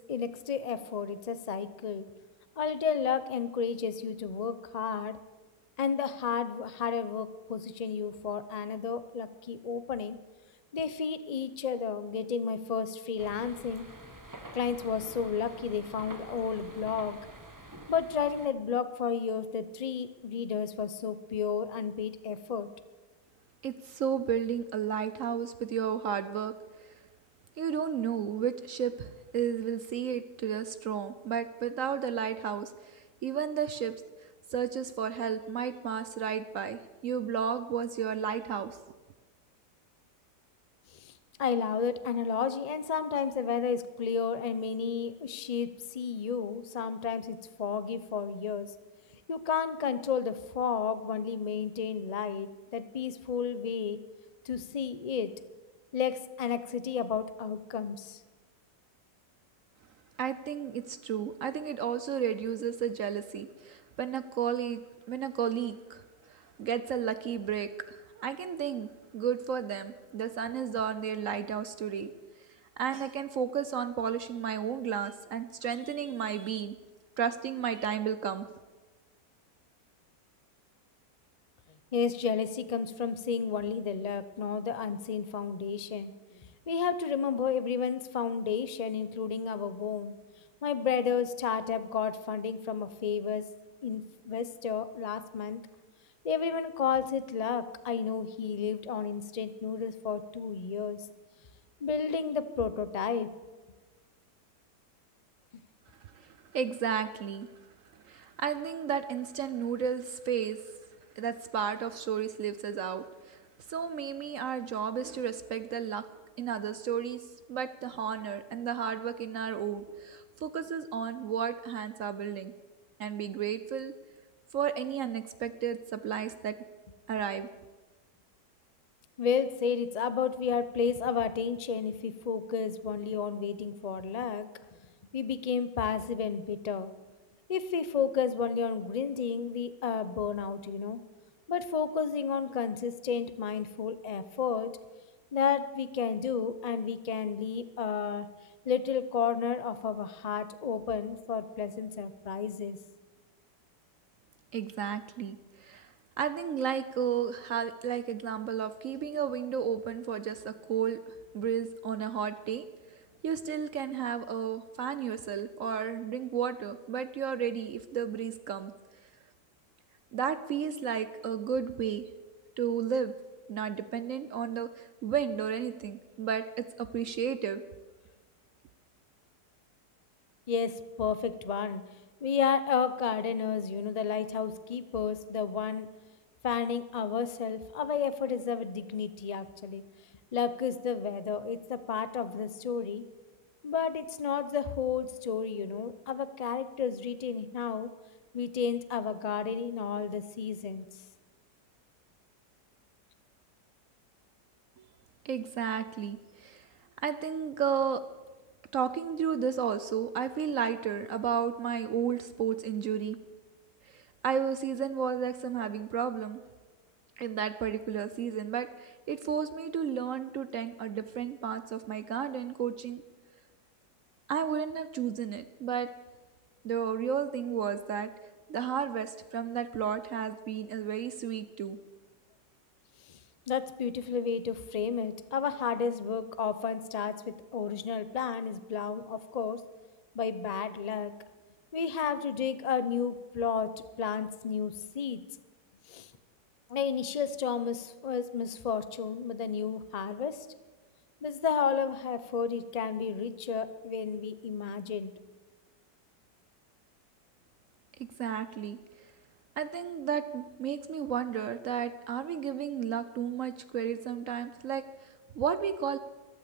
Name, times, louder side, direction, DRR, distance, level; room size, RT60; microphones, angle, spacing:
voice 1, 0.1-2.1 2.6-5.2 5.8-10.2 10.7-13.8 14.5-17.2 17.9-22.7 40.9-41.1 41.4-48.7 49.3-54.0 54.4-55.3 55.9-58.2 81.9-90.1 90.6-93.5 93.8-95.6 96.2-101.0 101.8-103.3 129.2-134.5 135.1-136.9 137.5-141.0 141.5-144.7 145.3-148.3 148.6-152.8 180.5-181.8 182.2-185.9 186.4-189.8 190.3-193.0 193.6-197.9 198.3-200.8 233.1-233.2 233.5-239.6 240.1-241.1 241.7-243.7 244.0-245.2 245.9-246.1 246.7-250.5 251.2-255.1, left 6 dB, 65° left, 13 dB, 0.4 m, -32 dB
sound 1, 13.2-18.5, right 1 dB, 15° right, 0.8 m, -48 dB
voice 2, 23.6-26.9 27.6-33.9 34.5-38.8 60.2-64.8 65.1-66.0 66.3-72.1 72.8-76.8 77.2-78.4 106.1-107.5 108.0-110.6 111.2-113.4 113.7-116.0 116.4-117.2 117.5-122.5 123.0-123.9 124.5-126.5 127.1-127.5 154.5-161.0 161.3-162.7 163.2-168.7 170.1-172.0 172.6-173.1 173.5-177.6 205.2-206.7 207.0-208.0 208.7-213.2 213.9-216.4 217.2-223.0 224.3-225.9 226.6-228.1 228.5-231.8 258.0-258.8 259.6-266.0, right 8 dB, 65° right, 12 dB, 0.9 m, -33 dB
14.0 x 12.0 x 6.8 m, 1.3 s
omnidirectional pair, 1.9 m